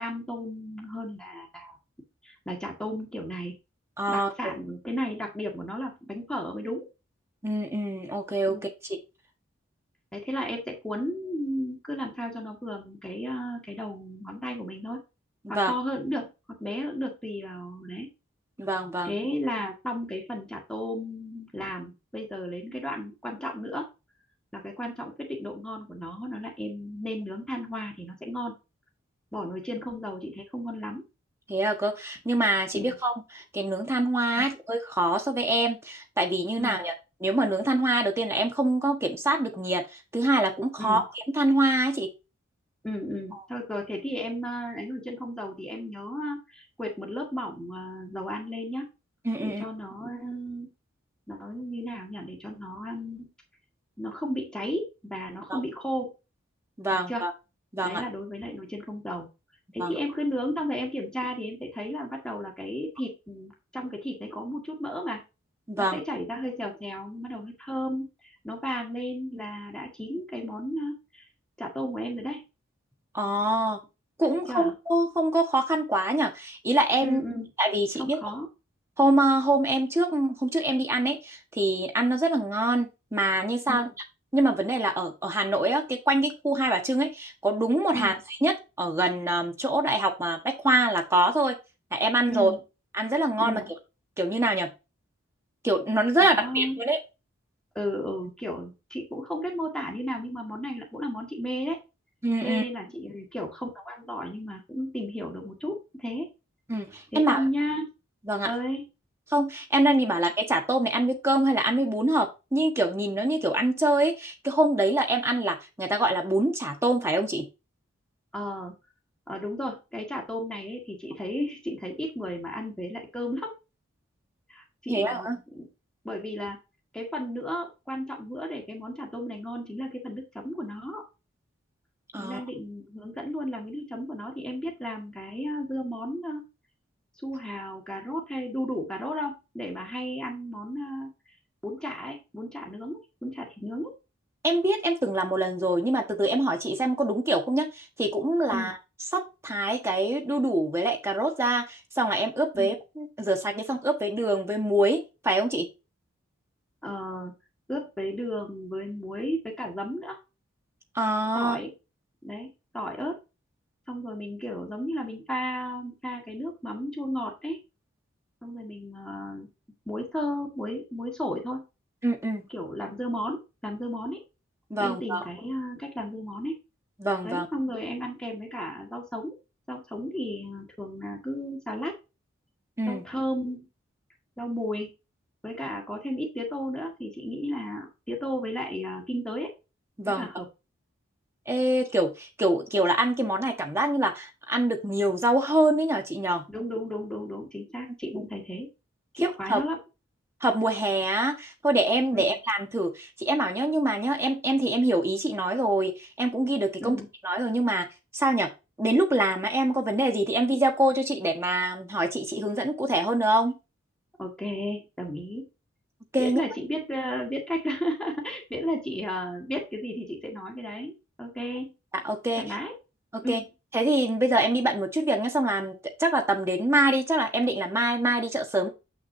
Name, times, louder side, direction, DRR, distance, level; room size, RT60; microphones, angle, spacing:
voice 1, 0.0-1.8 2.2-3.5 4.1-6.9 8.5-8.6 10.1-15.0 15.5-18.1 19.0-23.9 24.5-28.5 29.3-31.0 32.7-32.9 34.3-34.5 36.6-36.8 40.8-41.0 42.8-48.9 49.4-50.7 51.3-53.3 54.0-56.1 57.1-57.3 57.8-59.3 59.7-65.2 65.8-71.2 71.6-72.4 74.5-74.7 77.0-77.5 78.0-78.5 83.7-83.8 87.9-88.1 92.3-92.6 93.4-93.7 96.2-96.8 97.7-101.8 102.4-106.3 107.1-107.9 108.4-108.9 110.1-110.2 118.3-118.7 119.3-123.5 124.5-125.7 126.0-126.6 126.9-131.0 132.2-136.4 137.2-141.1 141.6-143.9 148.5-148.7 152.5-152.7 156.8-157.3 157.7-160.2 161.3-161.7 162.2-163.2 163.9-167.6 168.4-169.5 169.9-171.6 172.5-174.2 174.8-176.5 177.2-179.3 179.7-181.9 182.9-183.7 184.4-184.9 185.4-189.5 190.0-190.4 196.5-198.7 199.1-199.8 202.1-202.2 206.8-207.1 214.2-215.5 216.2-221.7 222.4-222.7 223.2-223.5, equal, 5° left, -1 dB, 1.7 m, -34 dB
voice 2, 4.0-4.6 7.4-9.0 15.4-15.7 18.6-19.1 31.5-36.9 37.2-39.8 40.1-41.0 41.3-42.1 49.2-49.6 55.5-55.6 56.8-57.3 57.7-58.0 59.8-60.0 65.7-66.0 73.1-73.8 74.2-77.2 77.6-78.2 79.0-83.9 84.3-88.1 88.4-88.5 88.8-91.5 91.9-92.5 92.9-93.6 94.2-94.7 95.6-97.0 102.2-102.6 106.7-107.4 108.2-108.5 109.3-117.5 124.9-125.4 132.1-132.4 144.4-148.8 149.1-155.7 160.9-161.6 172.0-172.4 174.7-175.2 177.0-177.5 182.8-183.0 190.0-190.3 191.5-196.4 198.1-198.2 199.2-199.6 200.4-207.9 208.1-208.5 208.8-213.6 216.1-216.4 222.0-222.4 223.1-223.4 223.7-228.7, right 1 dB, 15° right, 4 dB, 1.4 m, -25 dB
8.0 x 6.1 x 2.7 m, 0.27 s
head